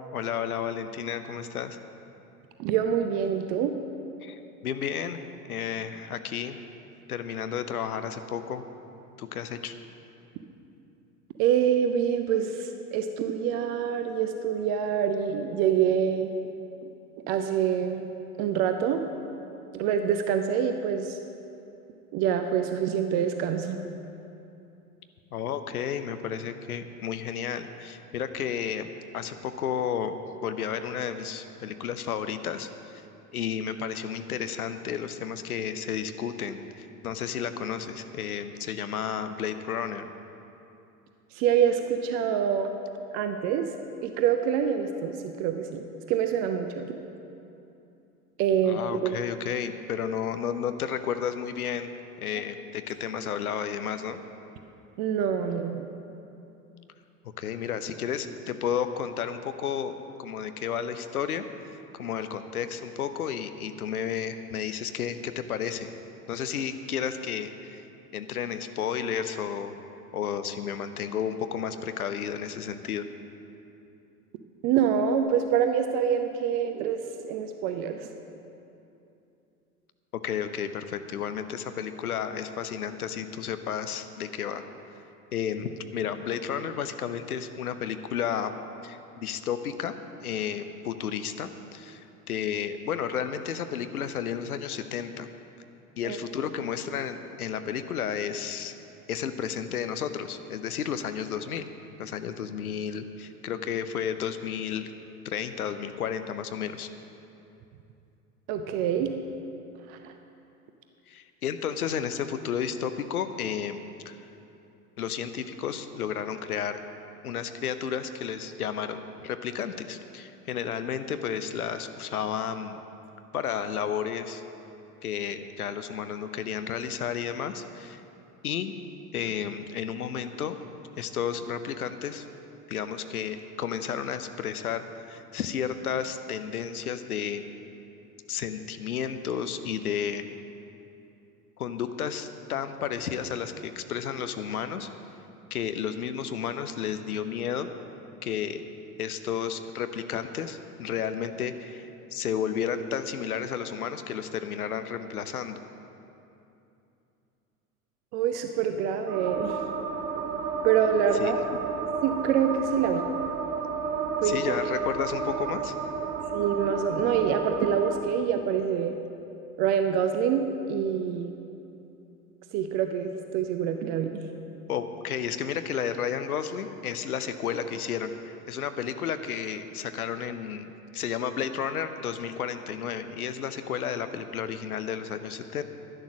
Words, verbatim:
Hola, hola Valentina, ¿cómo estás? Yo muy bien, ¿y tú? Bien, bien. eh, aquí terminando de trabajar hace poco. ¿Tú qué has hecho? Eh, bien, pues estudiar y estudiar y llegué hace un rato, re- descansé y pues ya fue suficiente descanso. Oh, ok, me parece que muy genial. Mira que hace poco volví a ver una de mis películas favoritas y me pareció muy interesante los temas que se discuten. No sé si la conoces. Eh, se llama Blade Runner. Sí había escuchado antes y creo que la había visto, sí, creo que sí. Es que me suena mucho. Ah, ok, Eh, ok, pero no, no, no te recuerdas muy bien eh, de qué temas hablaba y demás, ¿no? no, no. Ok, mira, si quieres te puedo contar un poco como de qué va la historia, como del contexto un poco y, y tú me, me dices qué, qué te parece. No sé si quieras que entre en spoilers o, o si me mantengo un poco más precavido en ese sentido. No, pues para mí está bien que entres en spoilers. Ok, ok, perfecto. Igualmente esa película es fascinante, así tú sepas de qué va. Em, mira, Blade Runner básicamente es una película distópica, eh, futurista de, bueno, realmente esa película salió en los años setenta y el Ok. futuro que muestran en, en la película es, es el presente de nosotros, es decir, los años dos mil, los años dos mil, creo que fue dos mil treinta, dos mil cuarenta más o menos. Ok. Y entonces en este futuro distópico, eh, los científicos lograron crear unas criaturas que les llamaron replicantes. Generalmente pues las usaban para labores que ya los humanos no querían realizar y demás. Y em, en un momento estos replicantes, digamos que comenzaron a expresar ciertas tendencias de sentimientos y de conductas tan parecidas a las que expresan los humanos que los mismos humanos les dio miedo que estos replicantes realmente se volvieran tan similares a los humanos que los terminaran reemplazando. Uy, súper grave. Pero la verdad, Sí, sí creo que sí la vi. sí, Pues ya recuerdas un poco más. sí, más o no, y aparte la busqué y aparece Ryan Gosling y sí, creo que estoy segura que la vi. Ok, es que mira que la de Ryan Gosling es la secuela que hicieron. Es una película que sacaron en, se llama Blade Runner dos mil cuarenta y nueve y nueve y es la secuela de la película original de los años setenta.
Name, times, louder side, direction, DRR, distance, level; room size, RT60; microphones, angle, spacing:
voice 1, 0.1-1.8 4.2-5.2 5.5-6.6 7.1-8.7 9.2-9.7 25.3-33.0 33.3-40.1 48.7-51.9 52.2-54.2 57.4-61.4 61.9-65.9 66.3-67.8 68.1-69.7 70.1-73.0 80.2-84.6 85.3-88.5 88.8-89.9 90.2-95.3 96.0-98.7 99.1-101.7 102.0-104.9 105.2-106.9 111.1-113.8 114.0-114.2 115.0-116.8 117.2-122.8 123.3-124.4 125.0-128.0 128.4-128.7 129.1-130.6 131.0-132.2 132.7-137.4 138.3-140.2 141.6-144.9 145.5-147.7 148.2-148.6 149.0-155.6 161.1-161.3 164.2-165.7 174.7-185.6, left 8 dB, 70° left, 10 dB, 0.8 m, -32 dB
voice 2, 2.6-3.7 11.4-16.3 16.8-16.9 17.3-18.0 18.4-19.0 19.7-21.2 22.1-23.8 41.3-42.7 43.1-43.7 44.0-47.0 48.4-49.2 55.0-55.9 74.6-78.1 96.0-96.2 108.5-109.1 109.9-110.1 158.1-159.6 160.6-161.4 162.0-163.1 164.2-164.6 166.3-168.9 169.6-171.3 172.5-174.2, right 8 dB, 25° right, 7 dB, 0.3 m, -26 dB
sound 1, 159.1-168.0, right 6 dB, 50° right, 1.8 m, -32 dB
11.0 x 10.5 x 6.1 m, 2.8 s
figure-of-eight pair, 80°, 46 cm